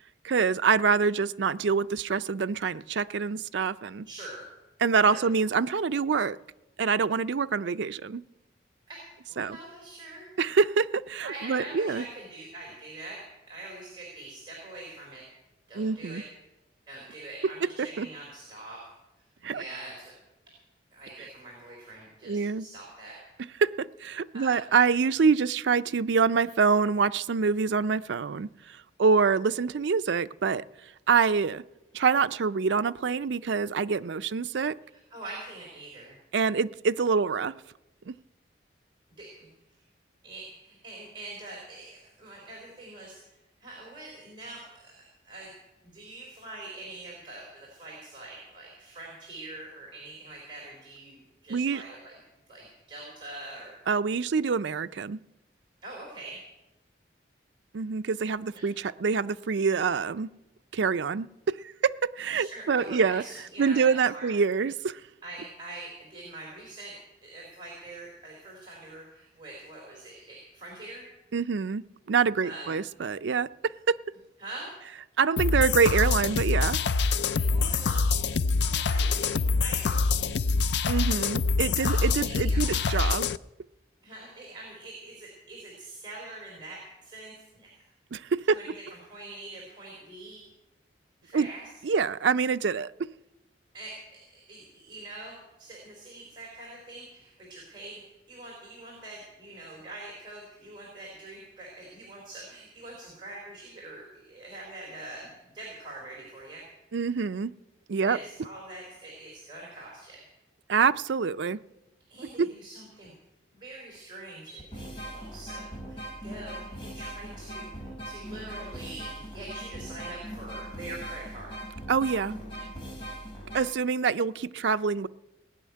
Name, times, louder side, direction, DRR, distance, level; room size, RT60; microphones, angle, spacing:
voice 1, 0.2-4.1 4.8-6.4 6.8-8.2 9.4-9.6 10.4-12.0 15.8-16.2 18.0-18.1 19.4-19.6 22.3-22.7 23.6-30.6 31.1-31.6 31.9-34.8 36.3-37.5 38.1-38.2 51.5-51.8 53.9-55.2 57.7-60.3 60.7-61.3 61.6-63.2 63.6-65.0 71.3-74.0 75.2-76.8 80.9-83.3 88.1-88.6 91.3-91.5 91.8-93.1 106.9-107.5 107.9-108.2 110.7-111.6 112.4-112.5 121.9-122.4 123.5-125.1, right 5 dB, 80° right, 12 dB, 0.4 m, -26 dB
voice 2, 4.1-4.5 5.0-5.2 8.9-9.0 9.3-10.3 11.2-15.3 15.7-16.3 16.9-18.8 19.5-20.1 20.9-23.2 24.3-24.5 34.9-36.2 39.2-39.5 40.2-45.5 45.8-52.2 52.5-53.8 55.8-56.4 58.5-58.6 62.3-64.3 65.2-71.1 72.4-72.7 74.4-74.7 77.3-78.3 78.6-80.4 81.8-82.9 84.0-87.8 88.5-90.4 91.2-91.6 93.7-98.0 98.3-105.3 105.5-106.6 108.0-110.2 112.1-113.1 113.5-121.6, right 2 dB, 25° right, -3 dB, 3.7 m, -44 dB
sound 1, 75.4-83.4, left 4 dB, 70° left, 0.4 m, -25 dB
sound 2, 113.9-114.0 114.6-123.6, right 1 dB, 30° left, 3.2 m, -40 dB
19.0 x 6.4 x 9.4 m, 0.99 s
head